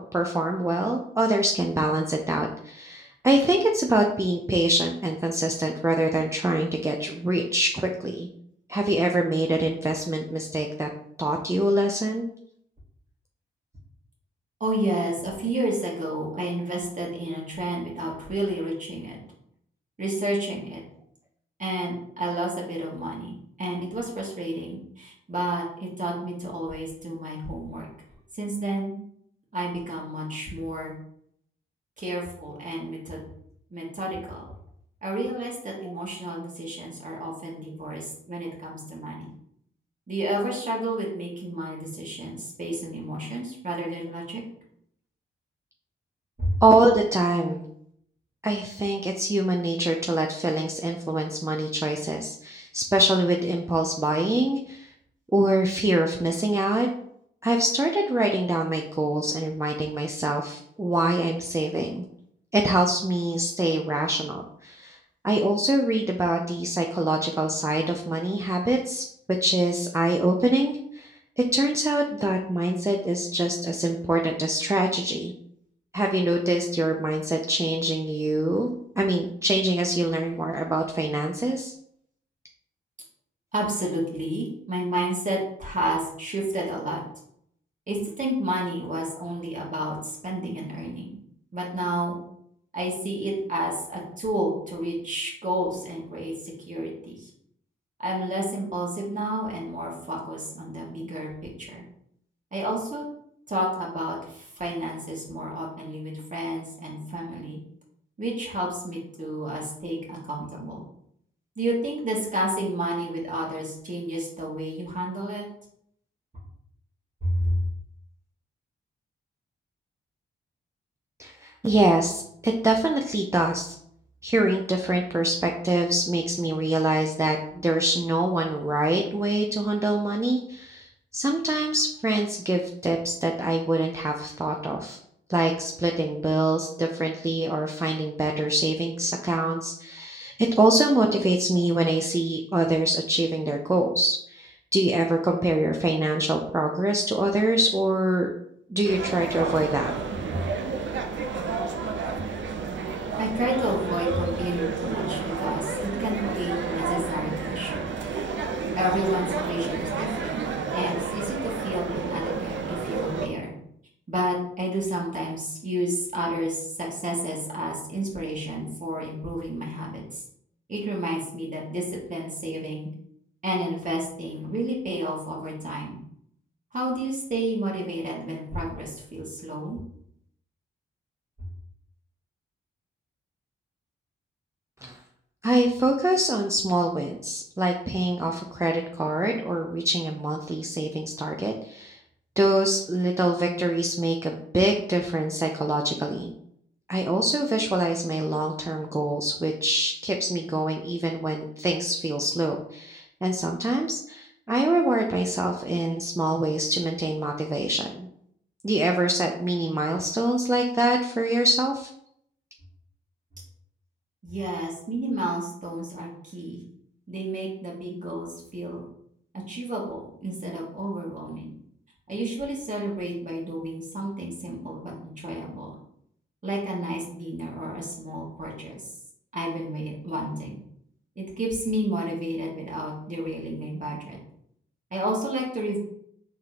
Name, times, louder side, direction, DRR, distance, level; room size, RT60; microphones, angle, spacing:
voice 1, 0.1-8.3 8.7-10.9 11.2-12.3 35.9-36.0 46.6-47.7 48.4-54.9 55.3-56.9 57.4-62.0 62.5-65.0 65.2-69.0 69.4-71.2 71.5-75.3 75.9-81.7 121.2-123.7 124.2-135.0 135.3-148.3 148.7-149.9 184.8-185.0 185.4-192.0 192.4-196.3 196.9-208.1 208.6-211.9, right 1 dB, 15° right, 2 dB, 0.5 m, -25 dB
voice 2, 14.6-19.2 20.0-20.8 21.6-27.9 28.3-28.9 29.5-30.9 32.0-33.2 33.7-34.4 35.0-39.3 40.1-44.4 46.4-46.5 83.5-87.0 87.9-91.1 91.5-92.2 92.7-97.3 98.0-101.8 102.5-103.0 103.5-107.6 108.2-110.9 111.6-115.4 117.2-117.6 150.3-150.4 153.2-157.9 158.8-160.4 160.7-163.5 164.1-170.2 170.7-172.9 173.4-176.0 176.7-179.8 214.2-216.6 217.1-218.8 219.3-221.5 222.1-225.7 226.4-228.7 229.3-230.6 231.2-234.2 234.9-235.8, right 1 dB, 40° right, -2 dB, 1.9 m, -30 dB
sound 1, 148.8-163.3, right 5 dB, 70° right, 0.5 m, -30 dB
5.0 x 3.6 x 2.9 m, 0.69 s
cardioid pair, 55°, 20 cm